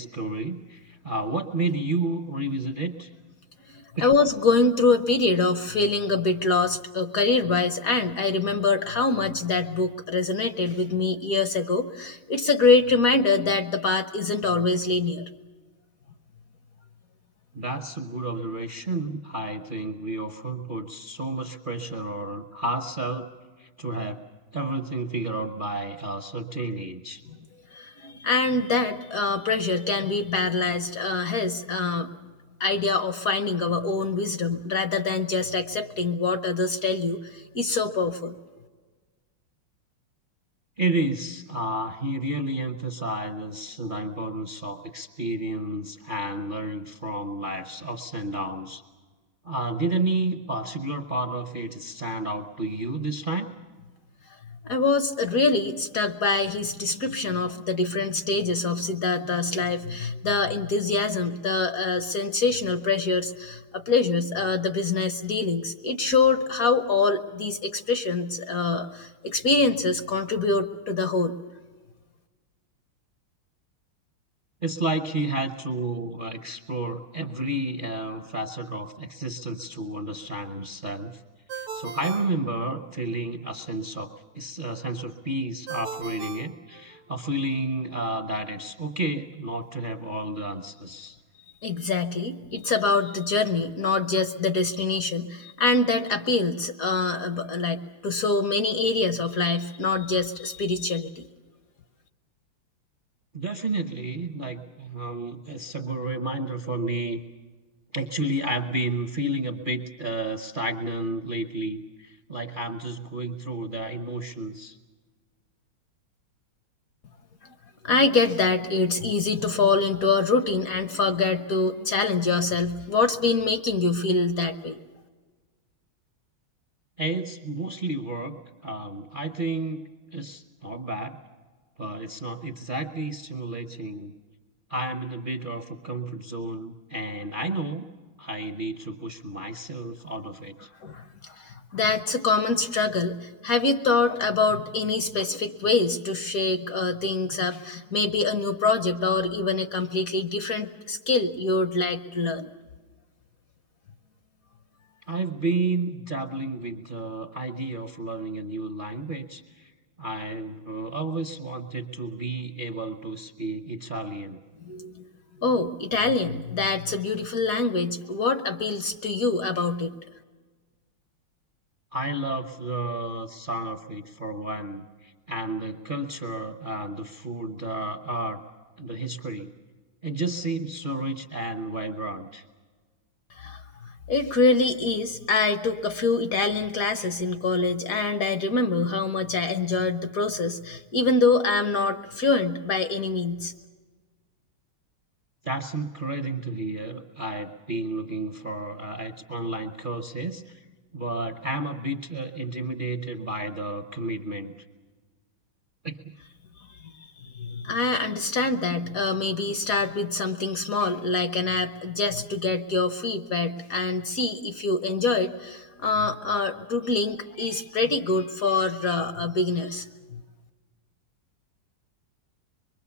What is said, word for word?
Discovery. Uh, what made you revisit it? I was going through a period of feeling a bit lost uh, career wise, and I remembered how much that book resonated with me years ago. It's a great reminder that the path isn't always linear. That's a good observation. I think we often put so much pressure on ourselves to have everything figured out by a certain age. And that uh, pressure can be paralyzed. Uh, his uh, idea of finding our own wisdom rather than just accepting what others tell you is so powerful. It is. Uh, he really emphasizes the importance of experience and learning from life's ups and downs. Uh, did any particular part of it stand out to you this time? I was really struck by his description of the different stages of Siddhartha's life, the enthusiasm, the uh, sensational pressures, uh, pleasures, uh, the business dealings. It showed how all these expressions, uh, experiences contribute to the whole. It's like he had to uh, explore every uh, facet of existence to understand himself. So I remember feeling a sense of a sense of peace after reading it, a feeling uh, that it's okay not to have all the answers. Exactly. It's about the journey, not just the destination. And that appeals uh, ab- like to so many areas of life, not just spirituality. Definitely, like um, it's a good reminder for me. Actually, I've been feeling a bit uh, stagnant lately, like I'm just going through the emotions. I get that it's easy to fall into a routine and forget to challenge yourself. What's been making you feel that way? It's mostly work. Um, I think it's not bad, but it's not exactly stimulating. I'm in a bit of a comfort zone, and I know I need to push myself out of it. That's a common struggle. Have you thought about any specific ways to shake uh, things up? Maybe a new project or even a completely different skill you'd like to learn? I've been dabbling with the idea of learning a new language. I've uh, always wanted to be able to speak Italian. Oh, Italian. That's a beautiful language. What appeals to you about it? I love the sound of it for one, and the culture, and the food, the art, the history. It just seems so rich and vibrant. It really is. I took a few Italian classes in college and I remember how much I enjoyed the process, even though I am not fluent by any means. That's encouraging to hear. I've been looking for uh, its online courses, but I'm a bit uh, intimidated by the commitment. I understand that. Uh, maybe start with something small like an app just to get your feet wet and see if you enjoy it. Uh, uh, doodling is pretty good for uh, uh, beginners.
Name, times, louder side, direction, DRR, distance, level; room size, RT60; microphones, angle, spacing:
voice 1, 0.0-3.1 3.9-4.1 17.5-23.3 23.6-24.2 24.5-27.2 40.8-48.8 49.4-53.5 74.6-81.2 81.5-91.2 103.3-107.2 107.9-114.8 127.0-128.4 128.6-129.8 130.1-131.2 131.8-134.1 134.7-137.9 138.2-140.7 155.1-159.7 160.0-164.4 171.9-178.4 178.8-179.5 180.0-182.4 195.4-200.6 200.9-204.5 205.8-206.0, right 2 dB, 40° right, 5 dB, 0.7 m, -31 dB
voice 2, 3.7-15.3 27.7-32.3 32.6-38.3 54.6-71.4 91.6-101.2 117.8-124.8 140.8-152.5 164.6-165.1 165.4-169.9 183.4-193.5 206.8-219.9 220.1-220.2, left 3 dB, 55° left, 9 dB, 1.0 m, -25 dB
Ringtone, 81.5-83.2 85.7-87.3, right 5 dB, 80° right, 1.9 m, -39 dB
24.5 x 23.0 x 7.0 m, 1.4 s
omnidirectional pair, 2.2 m